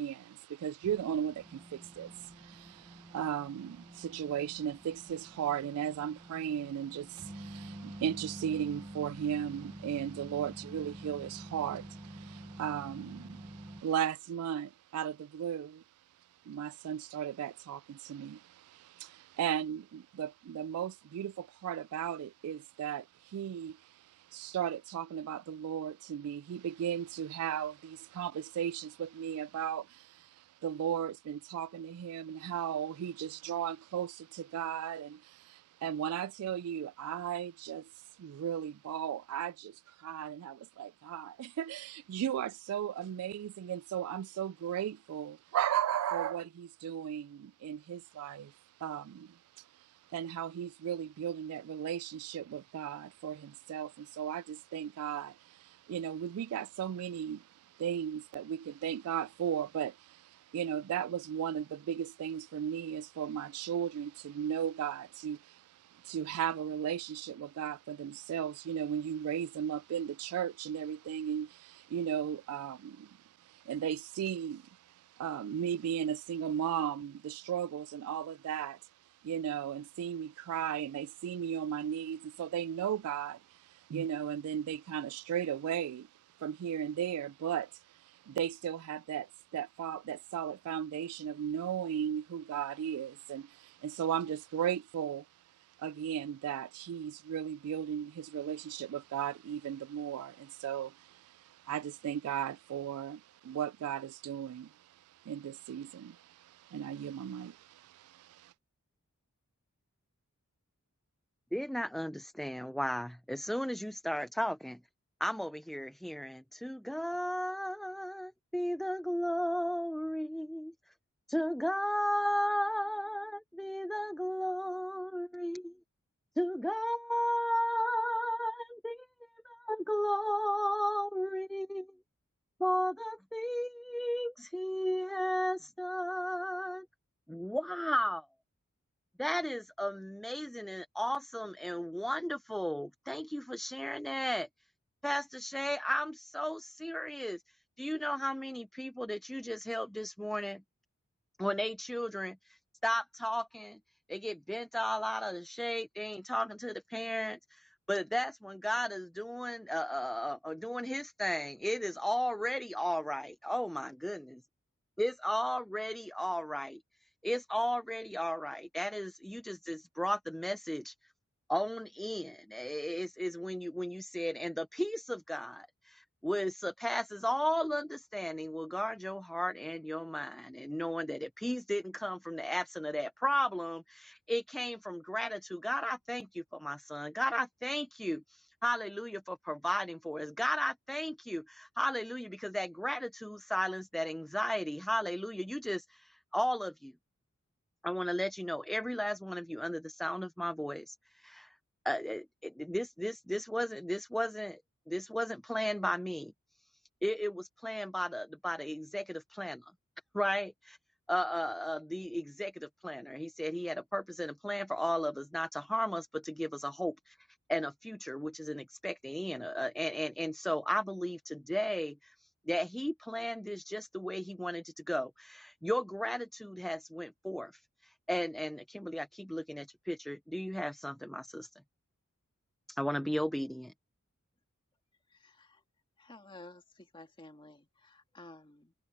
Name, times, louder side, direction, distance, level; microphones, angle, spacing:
voice 1, 0.0-15.8 16.5-23.9 24.3-37.9 38.2-48.5 48.8-49.4 50.1-57.5 57.8-73.2 73.5-74.8 75.2-78.8 79.2-86.1 86.4-87.7 88.3-95.3 95.8-104.8 105.2-108.5, right 9 dB, 75° right, 0.3 m, -36 dB
sound 1, 0.8-13.8, right 1 dB, 20° right, 0.9 m, -48 dB
voice 2, 111.5-114.8 115.2-120.7 121.3-125.8 126.4-129.1 129.4-132.0 132.6-136.9 137.3-138.3 139.2-144.5 145.0-147.4 147.8-150.6 151.4-153.8 154.1-164.4 165.0-166.8 167.2-170.9 171.5-196.9 197.8-201.5 201.8-204.6 204.9-206.3 207.0-209.6 210.1-210.8 211.1-217.1 217.5-227.5 227.8-231.5 232.7-233.7, equal, ahead, 0.5 m, -35 dB
voice 3, 235.1-235.6 236.0-238.7, left 2 dB, 20° left, 1.9 m, -53 dB
head